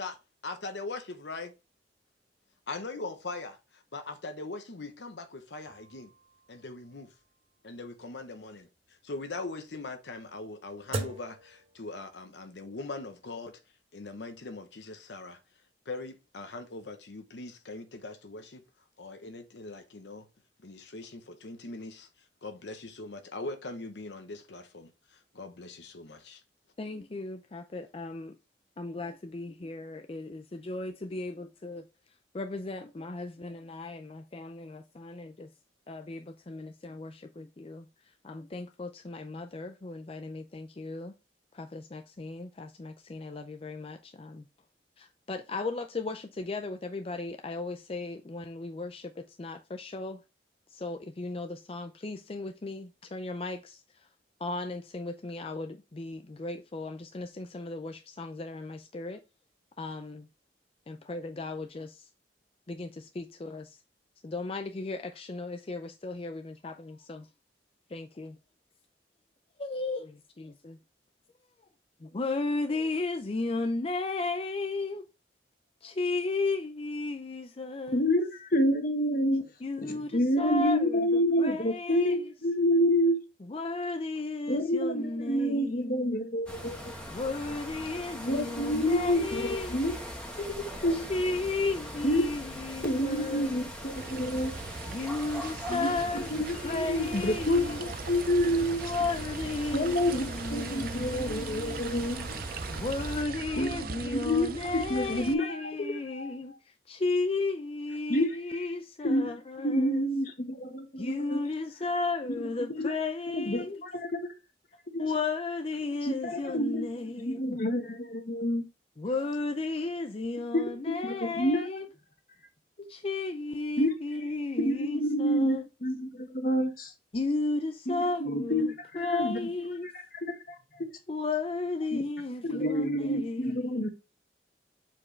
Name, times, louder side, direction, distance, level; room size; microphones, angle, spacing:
voice 1, 0.4-1.5 2.7-3.5 3.9-6.1 6.5-7.1 7.6-8.6 9.1-13.6 13.9-15.4 15.9-18.6 19.0-20.2 20.6-22.1 22.4-24.9 25.3-26.4, left 3 dB, 75° left, 0.9 m, -40 dB
sound 1, 5.7-12.3, right 1 dB, 35° right, 1.0 m, -43 dB
voice 2, 26.8-28.3 28.8-31.8 32.3-35.5 35.9-37.9 38.2-41.1 41.5-44.4 45.0-50.2 50.7-53.8 54.4-59.2 59.8-60.3 60.9-62.0 62.7-63.8 64.2-67.3 67.9-68.4 69.6-70.8 72.0-75.1 75.8-78.2 79.6-82.3 83.4-86.2 87.1-89.8 90.9-93.5 94.9-96.3 96.6-97.8 98.8-102.1 102.7-106.5 106.9-110.1 111.0-113.8 115.0-117.6 119.0-121.9 122.9-125.7 127.1-129.9 131.1-133.9, left 3 dB, 30° left, 0.4 m, -34 dB
voice 3, 77.9-79.4 79.8-83.2 84.5-86.9 88.3-90.0 90.4-90.5 90.8-91.0 92.0-92.3 92.8-94.5 95.7-98.8 99.7-102.4 103.6-104.5 104.9-105.7 106.1-106.4 108.1-108.3 109.0-109.3 109.6-111.4 112.7-112.9 113.3-113.9 116.1-116.9 117.2-118.6 120.5-120.6 121.0-121.7 122.8-122.9 123.8-123.9 124.6-126.9 127.9-129.4 129.8-129.9 130.8-130.9 131.9-132.0 132.4-133.9, equal, 50° left, 1.3 m, -28 dB
sound 2, 86.5-103.2, equal, 5° left, 1.4 m, -41 dB
sound 3, 94.0-105.3, right 4 dB, 55° right, 0.5 m, -40 dB
7.3 x 4.6 x 3.2 m
head